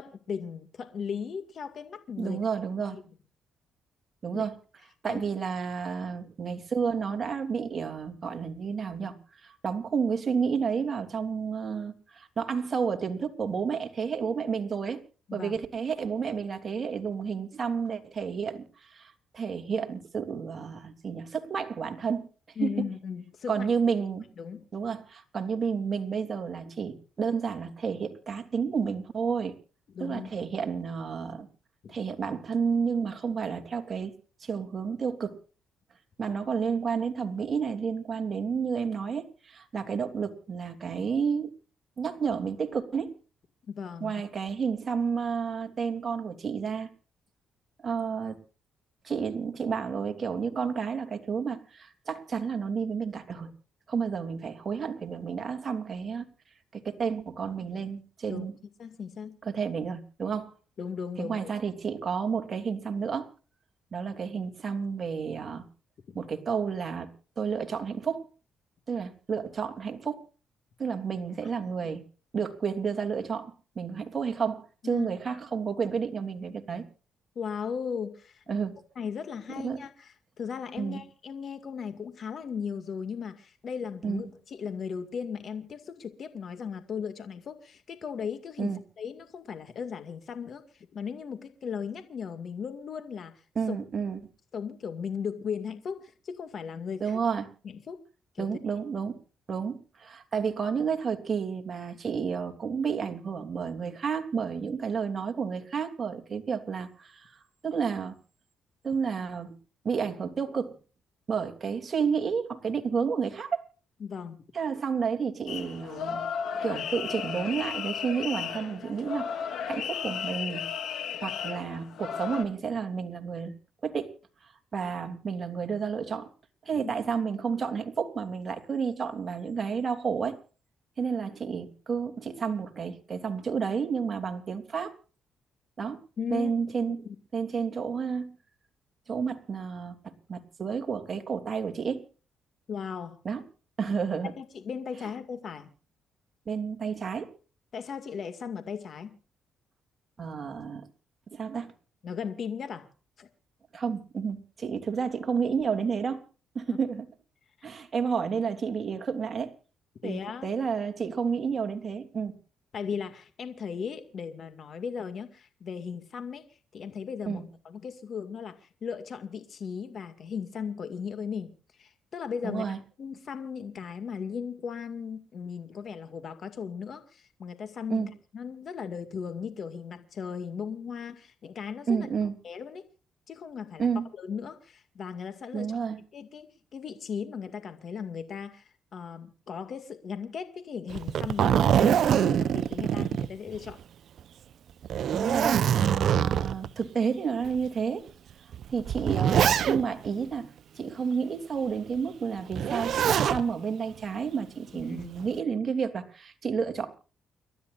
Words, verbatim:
thuận tình thuận lý theo cái mắt người Đúng rồi, đúng rồi. nhìn. Đúng rồi. Tại vì là ngày xưa nó đã bị ờ, gọi là như thế nào nhỉ? Đóng khung cái suy nghĩ đấy vào trong ờ, nó ăn sâu ở tiềm thức của bố mẹ, thế hệ bố mẹ mình rồi ấy. Bởi vì Vâng, cái thế hệ bố mẹ mình là thế hệ dùng hình xăm để thể hiện thể hiện sự ờ, gì nhỉ? Sức mạnh của bản thân. ừ, ừ, sức Còn mạnh, như mình đúng. đúng rồi, còn như mình mình bây giờ là chỉ đơn giản là thể hiện cá tính của mình thôi. Tức là Đúng. thể hiện ờ, thể hiện bản thân nhưng mà không phải là theo cái chiều hướng tiêu cực, mà nó còn liên quan đến thẩm mỹ này, liên quan đến như em nói ấy, là cái động lực, là cái nhắc nhở mình tích cực đấy. Vâng, Ngoài cái hình xăm ờ, tên con của chị ra, ờ, chị chị bảo rồi, kiểu như con cái là cái thứ mà chắc chắn là nó đi với mình cả đời, không bao giờ mình phải hối hận về việc mình đã xăm cái cái cái tên của con mình lên trên đúng, chính xác, chính xác. cơ thể mình rồi, đúng không? Đúng, đúng, Thế đúng. ngoài ra thì chị có một cái hình xăm nữa, đó là cái hình xăm về ờ, một cái câu là tôi lựa chọn hạnh phúc. Tức là lựa chọn hạnh phúc, tức là mình sẽ là người được quyền đưa ra lựa chọn mình có hạnh phúc hay không, chứ người khác không có quyền quyết định cho mình cái việc đấy. Wow, Ừ. câu này rất là hay Vâng. nha. Thực ra là Ừ. em nghe em nghe câu này cũng khá là nhiều rồi, nhưng mà đây là Ừ. người, chị là người đầu tiên mà em tiếp xúc trực tiếp nói rằng là tôi lựa chọn hạnh phúc. Cái câu đấy, cái hình Ừ. xăm đấy nó không phải là đơn giản là hình xăm nữa, mà nó như một cái, cái lời nhắc nhở mình luôn luôn là Ừ. sống Ừ. sống kiểu mình được quyền hạnh phúc, chứ không phải là người Đúng khác rồi. hạnh phúc, kiểu Đúng, thế. đúng, đúng, đúng. Tại vì có những cái thời kỳ mà chị ờ, cũng bị ảnh hưởng bởi người khác, bởi những cái lời nói của người khác, bởi cái việc là tức là tức là bị ảnh hưởng tiêu cực bởi cái suy nghĩ hoặc cái định hướng của người khác ấy. Vâng, Thế là xong đấy thì chị kiểu tự chỉnh đốn lại cái suy nghĩ của bản thân. Chị nghĩ là hạnh phúc của mình hoặc là cuộc sống của mình sẽ là mình là người quyết định, và mình là người đưa ra lựa chọn. Thế thì tại sao mình không chọn hạnh phúc mà mình lại cứ đi chọn vào những cái đau khổ ấy? Thế nên là chị cứ chị xăm một cái cái dòng chữ đấy nhưng mà bằng tiếng Pháp đó, ừ. lên trên lên trên chỗ à, chỗ mặt à, mặt mặt dưới của cái cổ tay của chị ấy. Wow. Đó. Tay chị bên tay trái hay tay phải? Bên tay trái. Tại sao chị lại xăm ở tay trái? Ờ, sao ta? Nó gần tim nhất à? Không, chị thực ra chị không nghĩ nhiều đến thế đâu. Em hỏi nên là chị bị khựng lại đấy. Thế á? Đấy là chị không nghĩ nhiều đến thế. Ừ. Tại vì là em thấy ấy, để mà nói bây giờ nhá, về hình xăm ấy, thì em thấy bây giờ Ừ. mọi người có một cái xu hướng đó là lựa chọn vị trí và cái hình xăm có ý nghĩa với mình. Tức là bây giờ Đúng người rồi. ta không xăm những cái mà liên quan, nhìn có vẻ là hổ báo cá trồn nữa, mà người ta xăm Ừ. những cái nó rất là đời thường, như kiểu hình mặt trời, hình bông hoa, những cái nó rất Ừ. là nhỏ Ừ. bé luôn ấy, chứ không cần phải là Ừ. to lớn nữa. Và người ta sẽ lựa Đúng chọn rồi. cái, cái, cái, cái vị trí mà người ta cảm thấy là người ta ờ, có cái sự gắn kết với cái hình, hình xăm đó, thì người ta người ta sẽ lựa chọn. À, thực tế thì nó là như thế. Thì chị ờ, nhưng mà ý là chị không nghĩ sâu đến cái mức là vì sao chị xăm ở bên tay trái, mà chị chỉ nghĩ đến cái việc là chị lựa chọn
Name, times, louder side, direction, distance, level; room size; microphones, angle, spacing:
voice 1, 0.0-2.4 2.9-3.0 4.3-4.4 5.1-5.2 15.3-15.6 22.6-23.7 24.4-24.6 29.9-30.3 31.8-31.9 43.7-44.1 58.3-58.5 58.8-59.4 60.8-61.5 66.1-66.2 71.6-71.7 74.8-75.1 77.4-78.4 79.0-93.8 94.5-97.2 97.6-98.0 98.3-98.5 114.0-114.4 126.8-126.9 136.2-136.5 137.1-137.2 142.7-143.2 144.4-145.7 147.7-149.2 152.0-152.9 153.2-153.3 157.6-157.7 160.0-160.5 162.7-166.5 166.7-182.1 182.4-182.9 183.3-183.9 184.1-185.8 186.1-193.8 204.7-205.1, left 6 dB, 55° left, 2.1 m, -37 dB
voice 2, 2.2-3.0 4.2-4.6 5.0-9.1 9.4-15.0 15.3-22.3 22.6-22.7 23.5-24.3 24.7-29.5 30.0-31.5 31.9-34.1 34.4-35.4 36.2-41.5 42.0-43.1 44.0-46.9 47.8-48.4 49.0-53.5 53.9-56.3 56.7-58.5 59.4-60.5 61.2-63.3 63.9-65.7 66.1-68.2 68.9-70.2 70.8-72.0 72.3-76.9 78.5-78.8 79.6-79.8 80.8-81.0 84.0-84.2 88.6-88.8 93.5-94.2 97.0-97.5 98.4-99.2 99.5-107.2 107.6-108.2 108.8-109.5 109.8-110.8 111.3-113.6 114.5-116.2 116.6-120.7 121.2-123.5 123.8-124.1 124.7-126.3 126.6-130.4 131.0-134.9 135.8-136.0 136.3-137.0 137.3-138.3 139.1-142.0 143.2-143.4 143.8-144.3 146.4-147.3 150.2-150.9 151.3-151.7 153.7-156.2 156.5-157.1 157.6-159.5 160.0-162.3 167.3-167.4 172.4-172.8 177.9-178.1 181.9-182.4 183.8-184.0 185.5-186.0 195.1-198.0 198.7-200.5 200.7-207.0, right 6 dB, 40° right, 3.1 m, -31 dB
sound 1, 115.5-122.4, left 7 dB, 70° left, 3.6 m, -34 dB
Zipper (clothing), 190.9-193.8 194.2-194.3 194.8-196.7 197.4-197.6 198.5-200.1 202.5-203.4 204.8-205.3, right 9 dB, 65° right, 0.7 m, -24 dB
30.0 x 13.5 x 2.5 m
cardioid pair, 90°, 0 cm